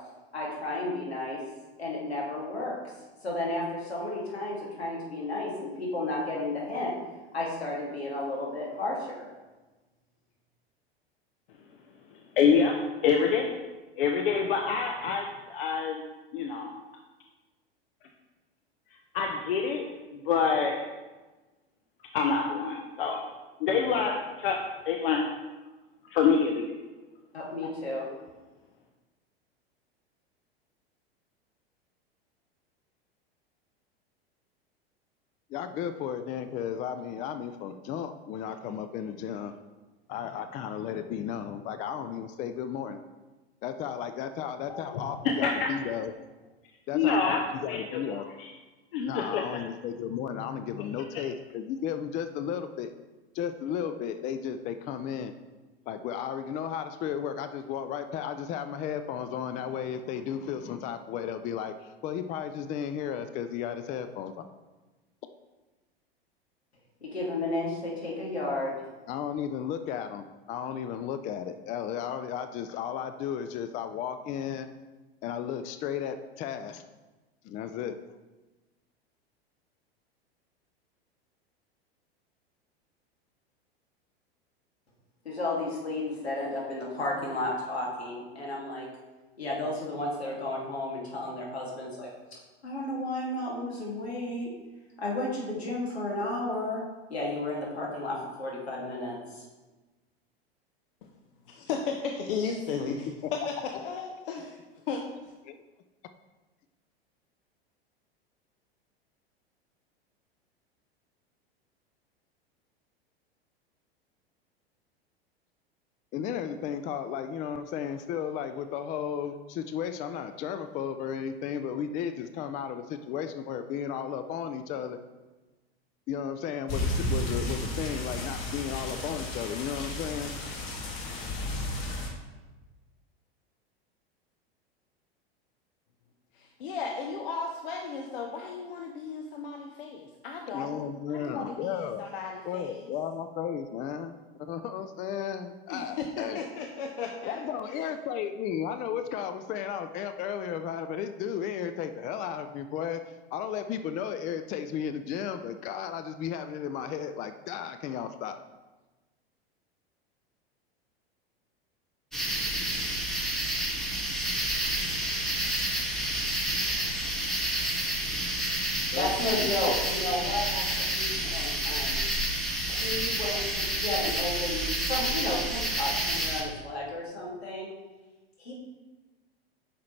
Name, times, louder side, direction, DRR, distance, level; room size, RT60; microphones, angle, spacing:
voice 1, 0.3-1.4 1.8-2.9 3.2-7.0 7.3-9.3 27.3-28.1 67.0-68.7 85.2-88.9 89.4-92.1 92.6-94.5 95.0-96.8 97.1-99.4 168.9-177.7 178.4-178.5, left 2 dB, 80° left, -3 dB, 2.5 m, -33 dB
voice 2, 12.4-12.7 13.0-13.5 14.0-16.0 16.3-16.7 19.1-19.9 20.1-20.8 22.1-23.3 23.6-24.6 24.8-25.3 26.1-26.7 44.7-45.7 46.9-47.4 47.7-48.5 48.9-49.6 101.5-102.9 103.3-103.4 103.8-104.5 104.9-105.0 136.6-140.9 141.1-141.5 142.0-142.8 145.7-147.4, left 6 dB, 60° left, 2 dB, 0.9 m, -29 dB
voice 3, 35.5-39.5 40.1-43.0 43.6-46.1 46.9-48.2 49.0-52.9 53.3-55.3 55.9-64.5 69.1-74.7 75.2-76.8 77.4-78.0 102.9-103.0 103.2-103.3 105.4-105.5 116.1-125.0 126.1-130.4 140.5-142.1 142.4-144.2 144.5-146.4 147.2-153.0 153.3-158.4 168.9-169.8, left 8 dB, 25° left, 9 dB, 0.4 m, -34 dB
sound 1, 126.7-132.1, left 1 dB, 40° left, 1.9 m, -33 dB
sound 2, 162.1-176.4, right 1 dB, ahead, 1.5 m, -29 dB
9.4 x 5.8 x 3.2 m, 1.2 s
figure-of-eight pair, 90°, 31 cm